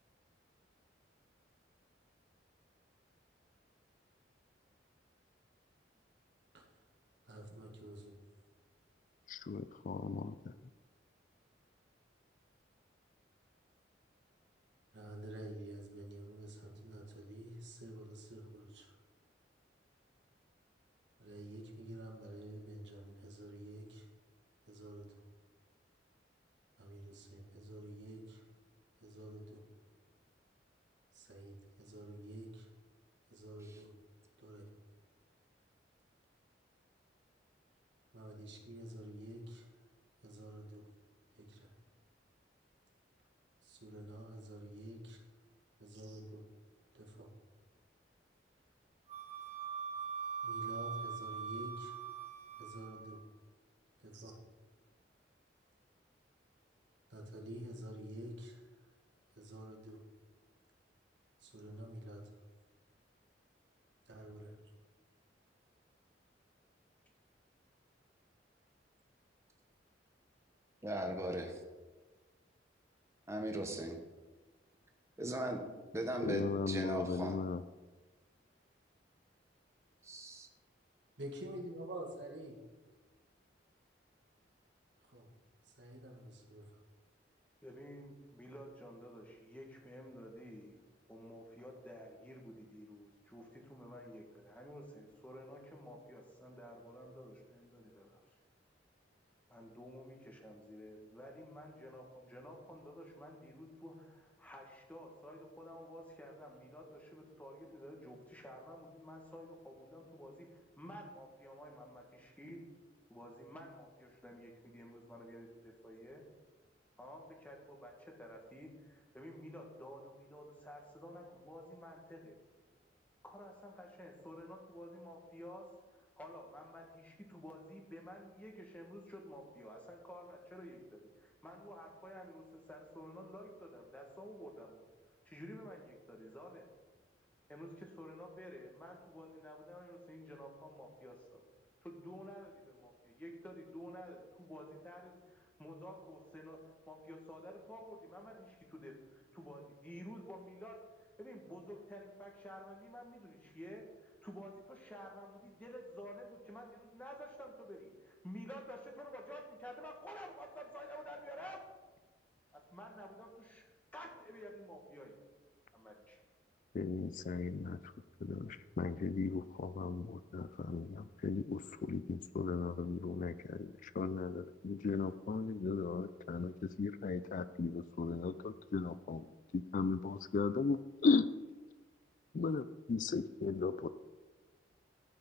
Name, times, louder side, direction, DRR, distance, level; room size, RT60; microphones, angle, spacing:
voice 1, 7.3-8.2 14.9-19.0 21.2-24.1 24.7-25.1 26.8-28.4 29.0-29.6 31.1-32.7 33.3-33.9 34.4-34.7 38.1-39.7 40.2-40.9 41.3-41.7 43.6-45.2 45.8-46.4 46.9-47.3 50.4-51.9 52.6-53.2 54.0-54.3 57.1-58.7 59.4-60.0 61.4-62.2 64.1-64.5 81.2-82.6 85.0-85.3 85.6-86.7, right 1 dB, 75° right, 1 dB, 2.0 m, -49 dB
voice 2, 9.3-10.5 76.2-77.6 166.7-167.9 168.2-179.3 179.5-181.3 182.3-183.9, left 4 dB, 45° left, 15 dB, 0.3 m, -36 dB
Wind instrument woodwind instrument, 49.1-53.1, right 6 dB, 40° right, 1.9 m, -42 dB
voice 3, 70.8-71.6 73.3-74.0 75.2-75.6 75.9-77.3 80.0-80.5, right 1 dB, 15° right, 4 dB, 1.2 m, -38 dB
voice 4, 87.6-90.8 91.1-98.2 99.5-112.7 113.1-116.3 117.0-122.4 123.2-134.9 135.3-136.7 137.5-141.4 141.8-161.7 162.5-163.6 163.9-165.2 165.7-166.2, equal, 10° left, 1 dB, 1.7 m, -51 dB
12.5 x 8.7 x 4.0 m, 1.3 s
head